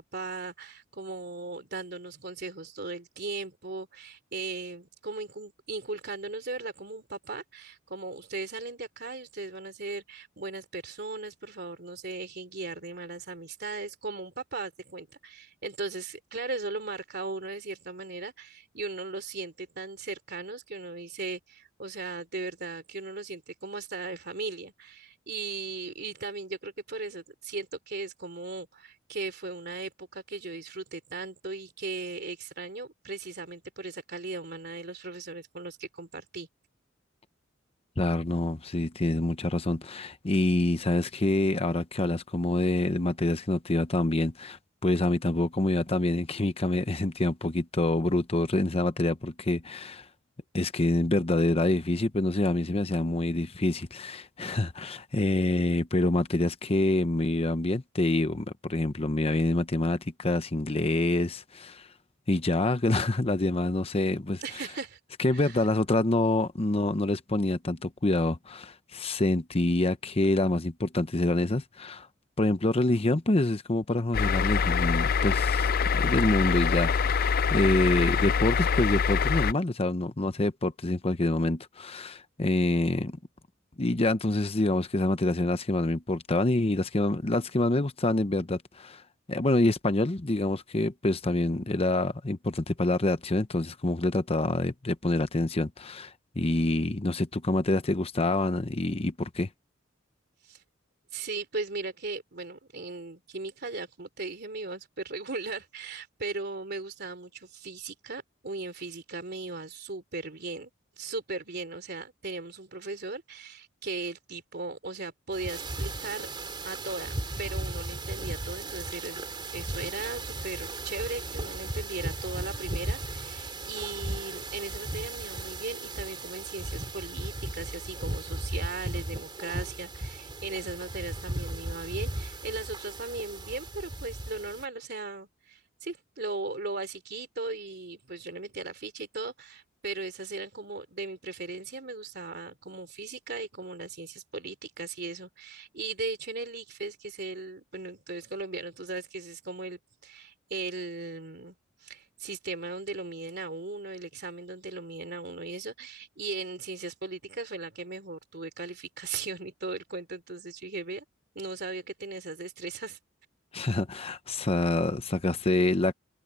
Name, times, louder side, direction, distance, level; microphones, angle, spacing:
voice 1, 0.0-36.5 64.4-65.0 65.3-65.7 100.4-100.6 101.1-110.7 111.0-116.3 116.6-119.2 119.5-151.5 151.8-161.0 161.4-163.0, right 3 dB, 55° right, 3.4 m, -37 dB
voice 2, 38.0-50.1 50.5-61.9 62.3-64.4 65.2-72.1 72.4-83.2 83.8-89.0 89.3-99.5 163.5-165.9, left 2 dB, 30° left, 0.9 m, -26 dB
sound 1, 74.1-79.5, left 6 dB, 50° left, 0.4 m, -25 dB
sound 2, 115.3-134.6, right 2 dB, 25° right, 3.0 m, -36 dB
head